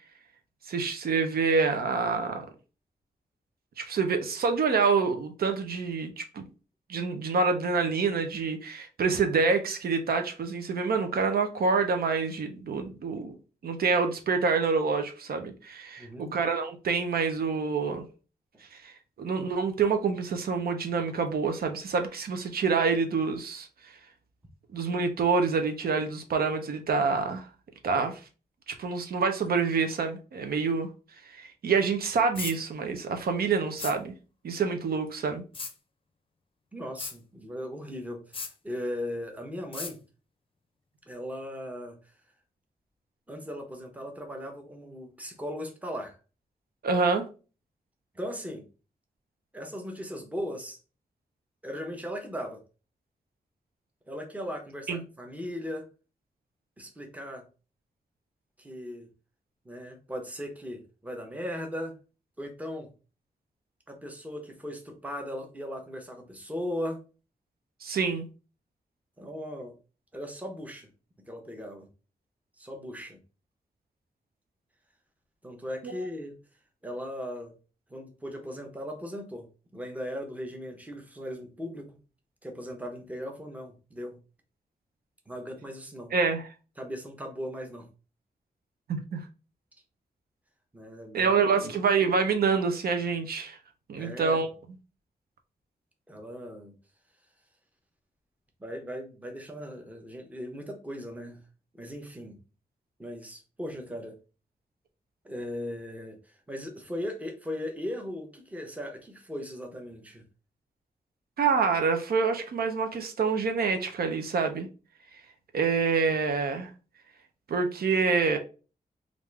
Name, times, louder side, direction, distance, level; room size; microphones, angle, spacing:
voice 1, 0.7-2.4 3.8-6.4 6.9-13.4 13.6-18.0 18.7-23.7 24.7-27.4 27.8-28.2 28.8-30.9 31.3-34.1 34.4-35.4 46.8-47.3 54.9-55.0 67.8-68.3 86.1-86.5 88.9-89.2 91.1-93.6 93.9-94.5 111.4-114.7 115.5-116.7 117.5-118.4, right 5 dB, 85° right, 0.6 m, -27 dB
voice 2, 16.0-16.3 36.7-40.0 41.1-42.0 43.3-46.2 48.1-48.6 49.5-50.8 51.6-52.6 54.1-55.9 56.8-57.4 58.6-59.1 59.6-62.0 62.4-62.9 63.9-67.0 69.2-69.7 70.1-70.9 71.3-71.9 72.6-73.2 75.4-76.4 76.8-77.5 77.9-79.5 79.7-82.0 82.4-84.2 85.3-86.1 86.8-87.9 90.7-91.3 91.6-91.8 93.9-94.4 96.1-96.7 98.6-101.4 101.7-102.4 103.0-104.1 105.2-110.2, equal, 10° right, 0.8 m, -38 dB
sound 1, 32.4-32.6 33.8-34.0 35.5-35.7 37.0-37.2 38.3-38.5 39.7-39.9, left 4 dB, 35° left, 0.5 m, -35 dB
3.5 x 2.5 x 3.2 m
wide cardioid pair, 130°, 15 cm